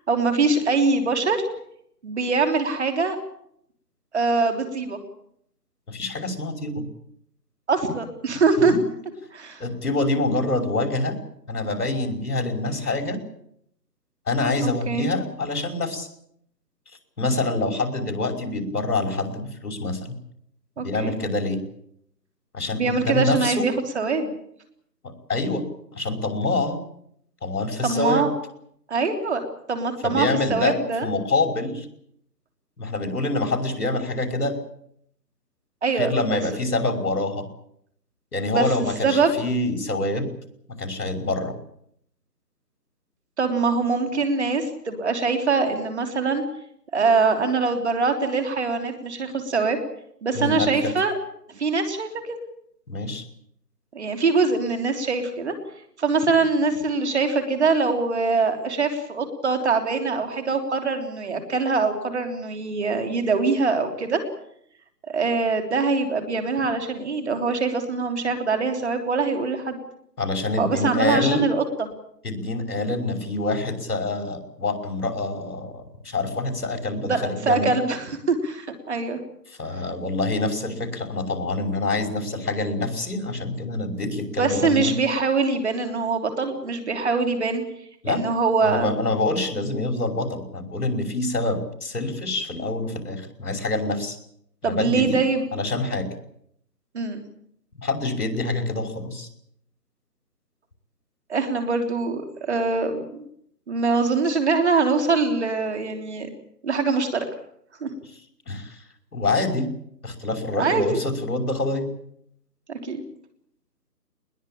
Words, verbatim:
أو ما فيش أي بشر بيعمل حاجة آآ بطيبة. ما فيش حاجة اسمها طيبة. أصلًا. الطيبة دي مجرد واجهة أنا بابيّن بيها للناس حاجة أنا عايز أوّجّهها أوكي. علشان نفسي. مثلًا لو حد دلوقتي بيتبرّع لحد بفلوس مثلًا، بيعمل أوكي. كده ليه؟ عشان بيعمل كده قدّام عشان عايز نفسه ياخد ثواب. أ أيوه، عشان طماع، طمعان في الثواب. طماع، أيوه، طب ما الطمع في فبيعمل الثواب ده في ده مقابل ما إحنا بنقول إن ما حدش بيعمل حاجة كده غير أيوه، لمّا يبقى بس في سبب وراها. يعني هو بس لو ما كانش السبب في ثواب ما كانش هيتبرّع. طب ما هو ممكن ناس تبقى شايفة إن مثلًا آآ أنا لو اتبرّعت للحيوانات مش هاخد ثواب، بس مين أنا قال شايفة كده؟ في ناس شايفة كده. ماشي. يعني في جزء من الناس شايف كده، فمثلًا الناس اللي شايفة كده لو شاف قطة تعبانة أو حاجة وقرر إنه يأكّلها أو قرر إنه ي يداويها أو كده، آآ ده هيبقى بيعملها علشان إيه؟ لو هو شايف أصلًا إن هو مش هياخد عليها ثواب ولا هيقول لحد، علشان هو بس الدين عملها عشان قال القطة. الدين قال إن في واحد سقى و امرأة مش عارف واحد سقى كلب د دخل سَقى الجنة. كلب أيوه. فوالله نفس الفكرة، أنا طمعان إن أنا عايز نفس الحاجة لنفسي عشان كده أنا ادّيت للكلب بس ده مش المَيّة. بيحاول يبان إن هو بطل، مش بيحاول يبان لأ، إن هو أنا ما أنا ما باقولش لازم يفضل بطل، أنا باقول إن في سبب selfish في الأول وفي الآخر، أنا عايز حاجة لنفسي، أنا طب بادّي ليه دي طيب علشان حاجة. إمم. ما حدش بيدّي حاجة كده وخلاص. إحنا برضه آآ ما أظنش إن إحنا هنوصل ل يعني لحاجة مشتركة. وعادي، اختلاف الرأي لا عادي. يفسد في الوِد قضية. أكيد.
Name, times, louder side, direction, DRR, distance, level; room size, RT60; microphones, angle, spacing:
voice 1, 0.1-1.5 2.0-3.2 4.1-5.0 7.7-8.7 9.3-9.6 14.9-15.1 20.8-21.1 22.8-24.3 27.8-28.3 28.9-29.4 29.7-31.1 35.8-36.1 38.5-38.7 39.0-39.4 43.4-46.4 46.9-49.8 50.2-51.1 51.5-52.4 53.9-55.5 56.0-64.2 65.1-69.8 70.6-71.6 77.1-79.2 84.4-87.6 88.1-89.1 94.6-95.4 96.9-97.2 101.3-103.3 103.7-106.3 106.6-107.3 107.8-107.9 110.6-110.9 112.7-113.0, right 4 dB, 40° right, 6 dB, 3.4 m, -23 dB
voice 2, 5.9-6.8 8.6-8.9 9.6-11.2 11.5-13.2 14.3-16.1 17.2-20.2 20.8-21.6 22.5-23.7 25.3-25.6 26.0-26.8 27.4-28.2 30.0-30.8 31.0-31.9 32.8-34.6 35.9-37.4 38.3-40.3 40.8-41.5 50.3-50.9 52.9-53.2 70.2-71.4 72.2-77.7 79.6-84.9 88.0-88.2 88.6-94.2 94.6-95.2 95.5-96.1 97.8-99.3 108.5-108.8 109.1-109.7 110.0-111.9, left 2 dB, 60° left, 5 dB, 5.6 m, -26 dB
21.0 x 20.5 x 8.8 m, 0.72 s
figure-of-eight pair, 160°, 50 cm